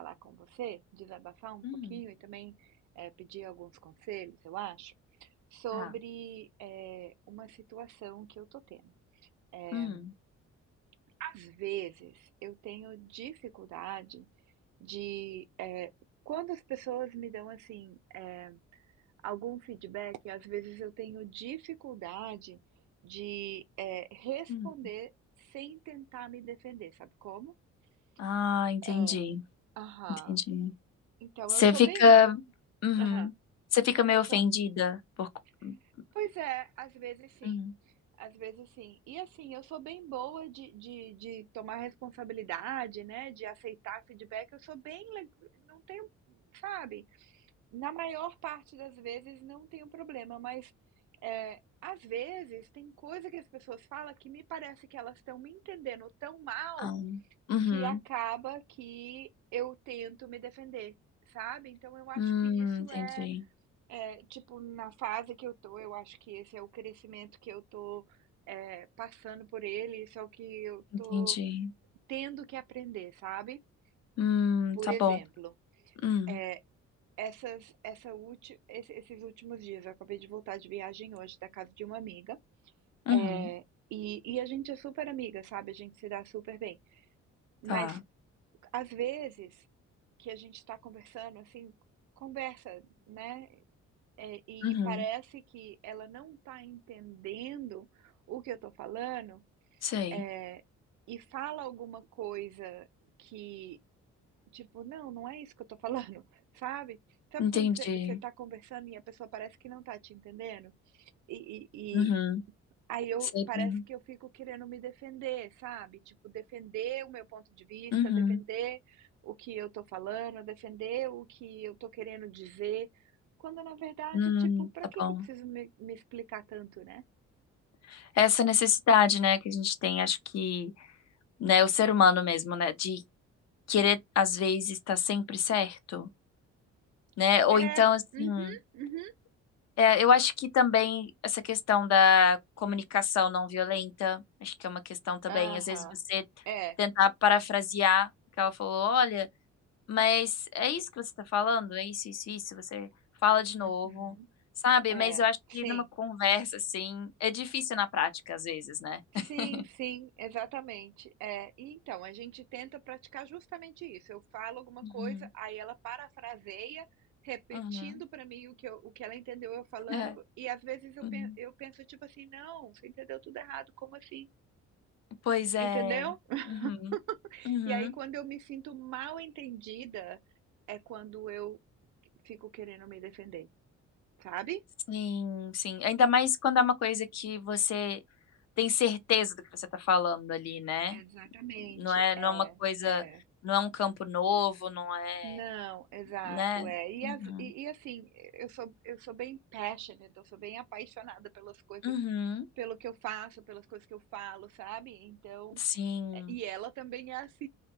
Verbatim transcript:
falar com você, desabafar um uhum. pouquinho e também é, pedir alguns conselhos, eu acho, sobre ah. é, uma situação que eu tô tendo. É, hum. Às vezes eu tenho dificuldade de, é, quando as pessoas me dão assim, é, algum feedback, às vezes eu tenho dificuldade de é, responder hum. sem tentar me defender, sabe como? Ah, entendi. É, uh-huh. Entendi. Então, você fica, bem... uhum. uh-huh. você fica meio ofendida por... Pois é, às vezes sim. Uhum. Às vezes sim. E assim, eu sou bem boa de, de, de tomar responsabilidade, né? De aceitar feedback. Eu sou bem... Não tenho... Sabe? Na maior parte das vezes não tenho problema. Mas, é, às vezes, tem coisa que as pessoas falam que me parece que elas estão me entendendo tão mal uhum. que acaba que eu tento me defender, sabe? Então, eu acho hum, que isso entendi. é... É, tipo, na fase que eu tô, eu acho que esse é o crescimento que eu tô é, passando por ele, isso é o que eu tô Entendi. tendo que aprender, sabe? Hum, por tá exemplo, bom. Hum. É, essas, essa ulti, esse, esses últimos dias, eu acabei de voltar de viagem hoje da casa de uma amiga, uhum. é, e, e a gente é super amiga, sabe? A gente se dá super bem. Mas, ah. às vezes, que a gente tá conversando, assim, conversa, né? É, e uhum. parece que ela não tá entendendo o que eu tô falando. Sei. É, e fala alguma coisa que, tipo, não, não é isso que eu tô falando, sabe? Sabe Entendi. Você, você tá conversando e a pessoa parece que não tá te entendendo? E, e, e uhum. aí eu, Sei. parece que eu fico querendo me defender, sabe? Tipo, defender o meu ponto de vista, uhum. defender o que eu tô falando, defender o que eu tô querendo dizer. Quando, na verdade, hum, tipo, pra tá que bom. eu preciso me, me explicar tanto, né? Essa necessidade, né, que a gente tem, acho que, né, o ser humano mesmo, né, de querer, às vezes, estar sempre certo, né? Ou é, então, assim, uhum, uhum. É, eu acho que também essa questão da comunicação não violenta, acho que é uma questão também, uhum. às vezes você é. tentar parafrasear o que ela falou, olha, mas é isso que você tá falando, é isso, isso, isso, você... fala de novo, sabe? É, Mas eu acho que sim. numa conversa, assim, é difícil na prática, às vezes, né? Sim, sim, exatamente. É, e então, a gente tenta praticar justamente isso. Eu falo alguma uhum. coisa, aí ela parafraseia, repetindo uhum. pra mim o que, eu, o que ela entendeu eu falando, é. e às vezes eu, uhum. penso, eu penso, tipo assim, não, você entendeu tudo errado, como assim? Pois é. Entendeu? Uhum. Uhum. E aí, quando eu me sinto mal entendida, é quando eu fico querendo me defender, sabe? Sim, sim. Ainda mais quando é uma coisa que você tem certeza do que você tá falando ali, né? Exatamente. Não é, não é uma coisa, é. não é um campo novo, não é... Não, exato, né? é. E, uhum. e, e assim, eu sou, eu sou bem passionate, eu sou bem apaixonada pelas coisas, uhum. pelo que eu faço, pelas coisas que eu falo, sabe? Então... Sim. E ela também é assim.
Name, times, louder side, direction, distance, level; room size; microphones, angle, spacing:
voice 1, 0.0-4.9 5.2-8.9 9.5-10.1 11.2-14.3 14.8-15.9 16.3-18.6 19.2-22.6 23.0-25.1 25.4-27.5 28.8-29.2 29.8-30.4 31.2-32.2 33.0-33.3 34.1-34.4 36.1-37.7 38.2-46.1 46.5-47.4 47.7-50.7 51.2-56.9 57.6-60.9 61.3-63.3 63.9-68.0 68.5-71.4 72.1-73.6 74.7-75.5 75.9-76.0 76.3-76.6 77.2-82.4 83.1-83.6 83.9-87.0 87.6-88.0 88.7-89.6 90.2-91.7 92.2-93.6 94.2-99.4 100.1-100.6 101.1-102.9 103.2-103.8 104.5-107.0 107.3-110.7 111.0-112.1 112.9-122.9 123.4-124.9 125.2-127.0 137.5-137.9 138.1-139.1 145.3-146.0 146.5-146.8 153.6-154.3 154.9-155.9 159.1-166.9 167.2-174.3 175.6-180.2 180.7-181.6 182.2-183.5 184.2-184.6 190.9-192.6 192.9-193.2 195.2-201.9 202.6-207.5, right 13 dB, 75° right, 0.5 m, -41 dB
voice 2, 1.6-2.0 5.7-5.9 9.7-10.1 24.5-24.7 28.2-29.4 30.3-30.7 31.5-32.4 32.8-33.3 33.7-35.3 35.6-35.7 37.4-37.7 56.8-57.2 57.5-58.0 62.2-63.4 71.1-71.7 74.2-75.2 76.0-76.4 83.1-83.5 87.7-88.0 94.6-95.0 99.8-100.2 107.4-108.2 111.9-112.4 113.3-113.8 117.9-118.4 124.1-124.7 125.0-125.2 127.8-130.9 131.4-133.0 133.7-136.1 137.2-138.5 139.8-145.8 146.1-146.2 146.8-148.1 148.4-149.3 149.9-152.9 153.2-154.1 154.6-159.6 165.0-165.3 167.5-168.0 169.9-170.1 171.0-171.4 175.3-176.0 176.5-176.9 177.5-177.9 184.9-188.0 188.6-191.0 191.8-193.0 193.4-195.4 196.3-196.7 197.0-197.4 201.8-202.5 205.6-206.3, left 7 dB, 60° left, 0.6 m, -28 dB
2.6 x 2.1 x 2.5 m
cardioid pair, 90°, 30 cm